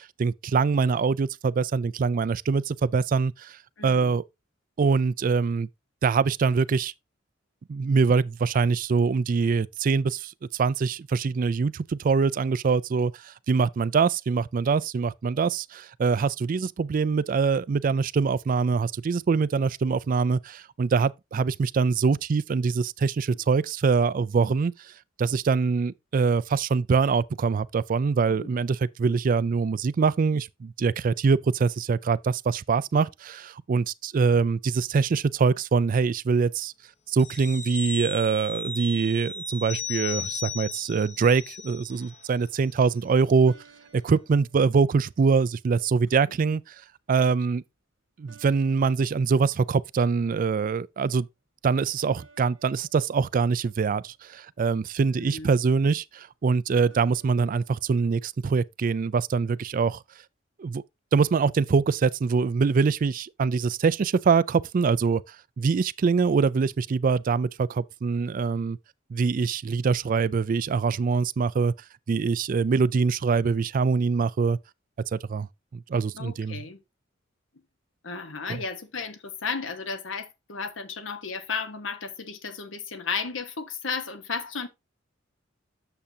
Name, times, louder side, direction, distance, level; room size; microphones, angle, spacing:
voice 1, 0.2-4.2 4.8-5.7 6.0-6.9 7.7-24.9 25.2-36.7 37.1-43.5 43.9-46.7 47.1-47.6 48.2-51.3 51.6-60.0 60.6-60.8 61.1-68.8 69.1-71.7 72.1-74.6 75.1-75.5 75.7-76.6 78.5-78.6, right 5 dB, 45° right, 0.3 m, -24 dB
voice 2, 3.8-4.1 28.3-28.5 46.5-46.6 55.1-55.5 76.1-76.8 78.0-84.7, left 5 dB, 75° left, 1.1 m, -34 dB
sound 1, 37.2-42.3 42.6-42.8, left 3 dB, 35° left, 0.8 m, -36 dB
sound 2, 40.3-40.5 43.5-45.5 46.1-46.5 48.3-50.2 52.2-54.6 56.9-58.0, right 4 dB, 75° right, 1.5 m, -59 dB
8.7 x 6.9 x 2.7 m
head